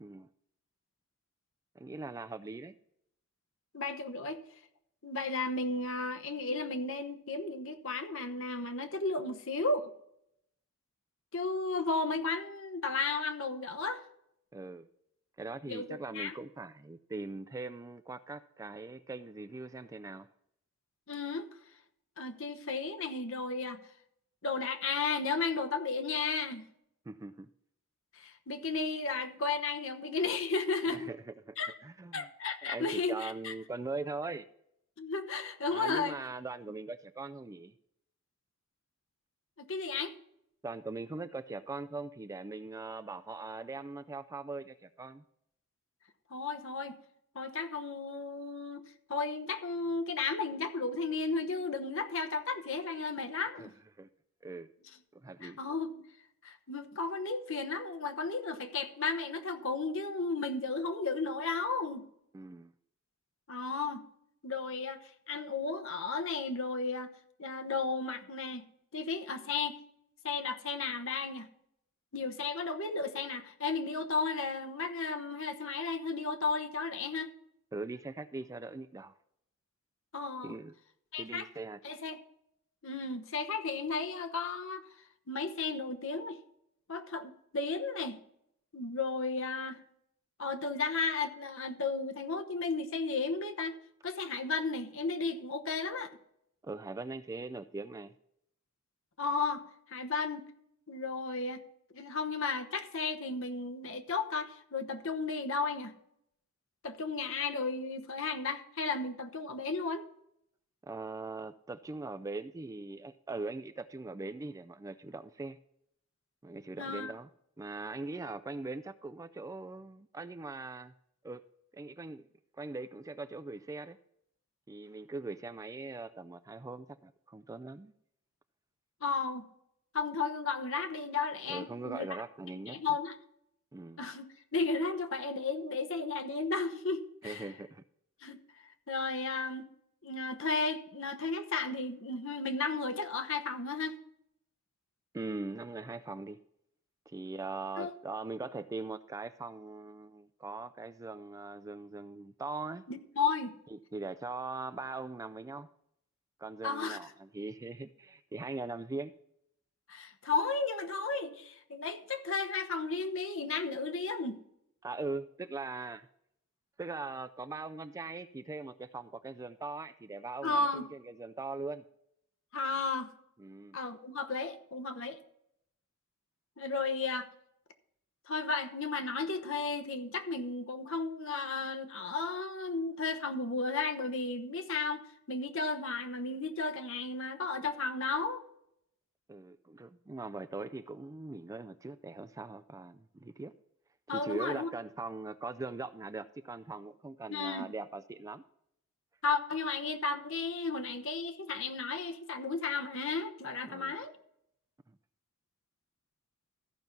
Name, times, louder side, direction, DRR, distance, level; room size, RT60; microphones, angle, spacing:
voice 1, 1.8-2.8 14.5-14.9 15.4-20.3 27.1-27.5 30.9-31.6 31.8-32.3 32.6-34.5 35.7-37.7 40.6-45.2 53.6-53.7 54.0-54.1 54.4-54.7 55.1-55.6 62.3-62.7 77.7-79.1 80.4-80.7 81.2-81.8 96.6-98.1 110.8-115.6 116.4-117.3 117.6-120.9 121.2-121.4 121.7-122.3 122.6-124.0 124.7-127.9 131.5-132.8 133.7-134.0 137.2-137.8 145.1-146.4 147.1-152.8 153.7-155.7 156.4-159.1 164.8-166.1 166.8-171.8 173.4-173.8 189.3-193.5 194.1-198.4 203.7-203.9 204.9-205.0, right 3 dB, 15° right, 11 dB, 0.3 m, -41 dB
voice 2, 3.7-4.4 5.0-9.9 11.3-14.0 15.7-16.3 21.1-21.5 22.2-23.8 24.4-26.7 28.1-31.1 31.6-31.7 32.1-33.5 35.0-36.2 39.6-40.1 46.3-47.0 47.3-48.8 49.1-53.7 55.4-55.9 56.4-62.1 63.5-64.0 64.4-65.0 65.3-67.1 67.4-68.7 68.9-69.8 70.2-71.5 72.1-77.3 80.1-80.5 81.1-81.5 81.8-82.2 82.8-84.8 85.3-86.4 86.9-88.2 88.7-89.8 90.4-93.8 94.0-96.1 99.2-99.6 99.9-100.4 100.9-101.6 101.9-105.9 106.8-110.1 116.8-117.1 129.0-129.5 129.9-132.1 132.7-133.1 134.0-137.4 138.2-138.4 138.9-139.7 140.0-144.0 147.8-147.9 152.9-153.5 156.6-157.0 159.9-164.4 170.4-170.9 172.5-173.1 173.7-175.2 176.6-177.3 178.3-188.4 194.1-194.7 197.3-197.7 199.2-204.1, left 4 dB, 65° left, 7 dB, 1.0 m, -34 dB
14.0 x 5.3 x 6.0 m, 0.75 s
head